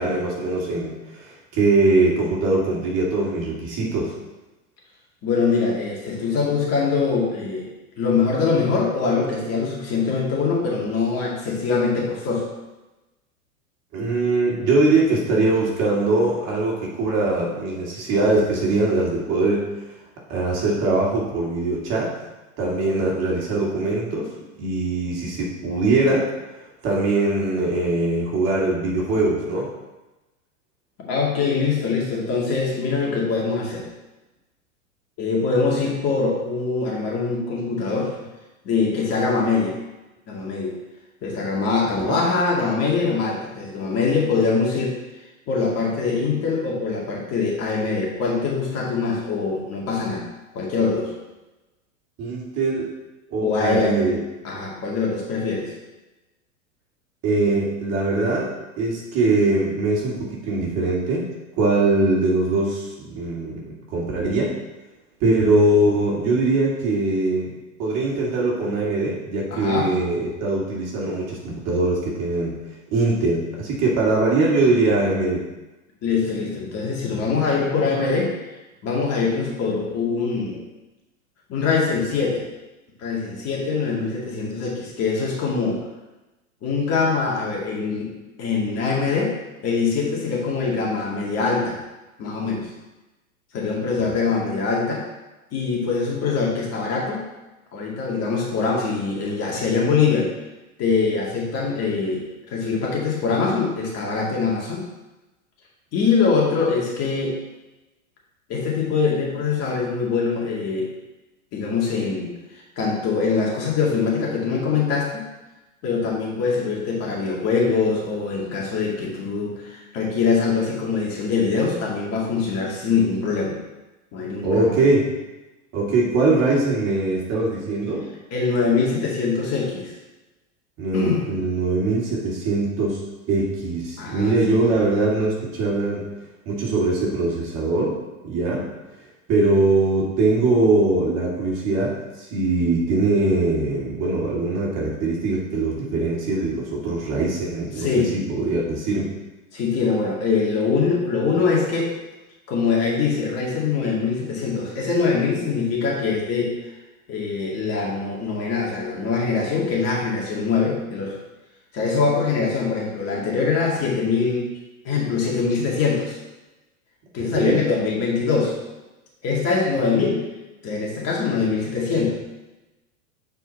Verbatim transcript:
más o menos en qué computador cumpliría todos mis requisitos. Bueno, mira, este, tú estás buscando eh, lo mejor de lo mejor o algo que sea lo suficientemente bueno, pero no excesivamente costoso. Mm, yo diría que estaría buscando algo que cubra mis necesidades, que serían las de poder eh, hacer trabajo por videochat, también a- realizar documentos y si se pudiera, también eh, jugar videojuegos, ¿no? Ah, ok, listo, listo. Entonces, mira lo que podemos hacer. Eh, podemos ir por un, armar un computador de, que sea gama media. Gama media. Esta gama, gama baja, gama media y gama alta. Entonces, gama media podríamos ir por la parte de Intel o por la parte de A M D. ¿Cuál te gusta a ti más? O no pasa nada. Cualquiera de los dos. Intel o O A M D. A M D. Ajá, ¿cuál de los dos prefieres? Eh, la verdad es que me es un poquito indiferente cuál de los dos mm, compraría, pero yo diría que podría intentarlo con A M D, ya que Ajá. he estado utilizando muchas computadoras que tienen Intel. Así que para variar yo diría A M D. Listo, listo. Entonces, si nos vamos a ir por A M D, vamos a irnos por un, un Ryzen siete. Ryzen siete nueve mil setecientos X, que eso es como un gama, a ver, en, en A M D, el i siete sería como el gama media alta, más o menos. Sería un procesador de gama media alta y pues es un procesador que está barato. Ahorita, digamos, por Amazon, si, ya, si hay algún nivel te aceptan eh, recibir paquetes por Amazon, está barato en Amazon. Y lo otro es que este tipo de, de procesador es muy bueno, eh, digamos, en tanto en las cosas de ofimática que tú me comentaste, pero también puede servirte para videojuegos o en caso de que tú requieras algo así como edición de videos, también va a funcionar sin ningún problema. No hay ningún Ok, problema. ok, ¿cuál Ryzen me estabas diciendo? El nueve mil setecientos X. nueve mil setecientos X. Ah, Mira, yo la sí. verdad no escuché hablar mucho sobre ese procesador, ¿ya? Pero tengo la curiosidad si tiene, bueno, alguna característica que los diferencie de los otros Ryzen. No sé si Sí, podría decirme. sí tiene, bueno, eh, lo uno, lo uno es que, como ahí dice, Ryzen nueve mil setecientos, ese nueve mil significa que es de eh, la no- novena, o sea, la nueva generación, que es la generación nueve de los, o sea, eso va por generación, por ejemplo, la anterior era siete mil, ejemplo, siete mil setecientos, que Ok, salió en el dos mil veintidós. Esta es nueve mil, en este caso nueve mil setecientos.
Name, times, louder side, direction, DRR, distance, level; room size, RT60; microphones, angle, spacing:
voice 1, 0.0-4.1 13.9-19.7 20.3-22.2 22.6-24.3 24.6-26.3 26.8-29.7 42.0-42.2 52.2-52.9 53.3-54.2 57.2-64.5 65.2-72.5 72.9-75.5 94.0-94.2 124.4-125.1 125.7-128.1 130.8-136.1 136.5-137.9 138.2-138.7 139.3-149.1 167.2-167.6, right 2 dB, 40° right, -3 dB, 2.4 m, -22 dB
voice 2, 5.2-7.7 8.0-12.5 31.0-33.9 35.2-38.2 38.6-39.7 40.3-40.8 41.2-45.0 45.5-50.3 50.5-51.1 53.4-54.0 54.4-55.7 69.5-69.9 76.0-78.3 78.8-80.6 81.5-82.4 83.0-85.8 86.6-88.1 88.4-89.3 89.6-91.8 92.2-92.7 93.5-95.0 95.5-97.2 97.7-100.3 100.8-104.8 105.9-107.4 108.5-110.9 111.5-112.3 112.8-115.3 115.8-123.6 124.1-124.7 128.3-129.9 130.9-131.2 134.0-134.6 147.7-148.1 149.5-151.9 152.5-156.6 157.1-161.2 161.7-164.5 164.8-166.2 167.1-168.5 169.2-170.2 170.6-172.2, left 4 dB, 35° left, -3 dB, 2.2 m, -23 dB
8.4 x 4.5 x 4.2 m, 1.1 s
hypercardioid pair, 110°, 42 cm